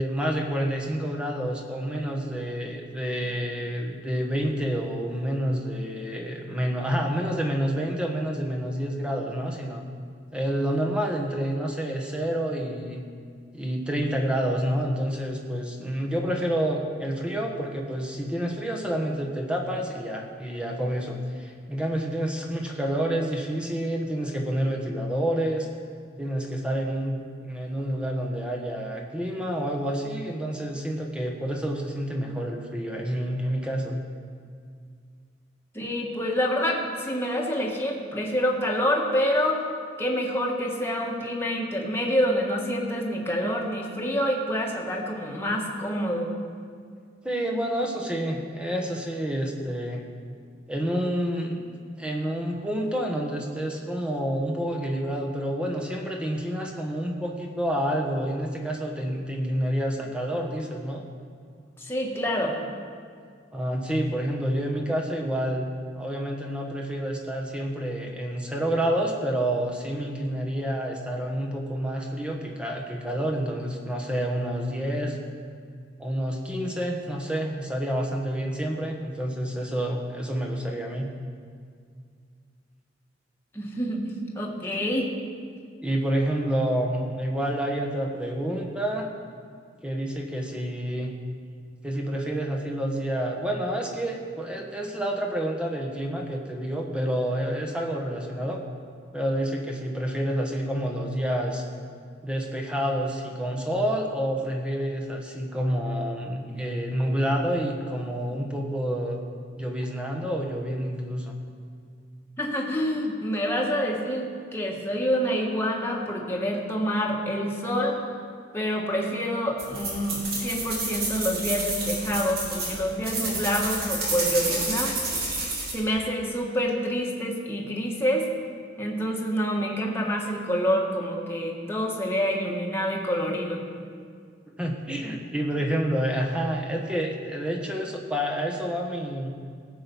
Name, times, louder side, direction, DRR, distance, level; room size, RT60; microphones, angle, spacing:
voice 1, 0.0-9.8 10.3-13.0 13.5-25.7 26.2-34.0 47.2-50.1 50.7-51.6 52.0-61.0 63.5-75.2 76.0-81.1 85.8-89.1 89.8-91.1 91.7-98.6 99.1-101.6 102.2-109.2 109.6-111.4 134.6-139.4, equal, 5° right, 1 dB, 1.3 m, -28 dB
voice 2, 35.7-39.6 40.0-46.3 61.8-62.6 83.5-85.1 112.4-114.3 114.5-118.0 118.5-124.9 125.7-128.3 128.8-133.6, equal, 15° left, -2 dB, 1.6 m, -27 dB
sound 1, 119.6-125.7, right 2 dB, 55° right, 3.3 m, -30 dB
18.0 x 7.7 x 5.5 m, 2.1 s
head